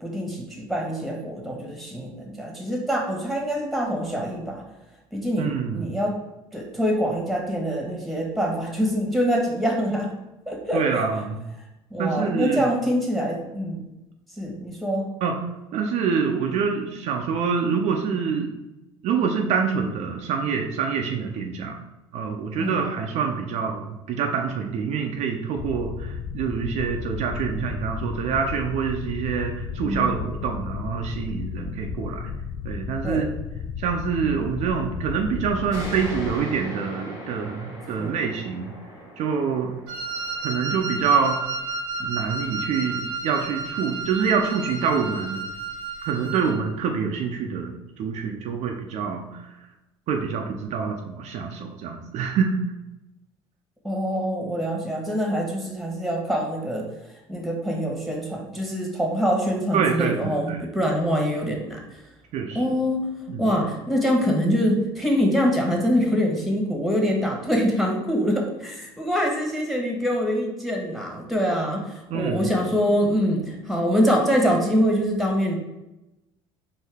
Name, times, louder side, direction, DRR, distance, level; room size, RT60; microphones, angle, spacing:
voice 1, 0.0-4.6 5.1-6.2 6.5-10.1 10.5-11.0 11.9-13.8 14.3-15.1 22.5-22.8 29.8-30.2 33.0-33.2 38.0-38.2 53.8-56.9 57.3-62.0 62.5-63.1 63.4-75.5, equal, ahead, 1 dB, 1.2 m, -24 dB
voice 2, 5.4-5.9 10.7-11.4 12.0-12.6 15.2-18.5 19.0-21.8 22.1-32.2 32.6-33.3 33.8-38.7 39.2-39.8 40.4-41.4 42.0-45.5 46.0-49.5 50.1-52.6 59.7-60.6 62.3-62.6 63.3-63.5 72.1-72.4, right 6 dB, 60° right, 3 dB, 0.5 m, -26 dB
sound 1, 25.6-36.4, left 6 dB, 45° left, 0.4 m, -34 dB
sound 2, 35.7-42.9, left 1 dB, 75° left, 1.4 m, -41 dB
Wind instrument woodwind instrument, 39.9-46.6, right 3 dB, 80° right, 0.9 m, -32 dB
4.5 x 2.6 x 3.5 m, 0.95 s
hypercardioid pair, 70°, 13 cm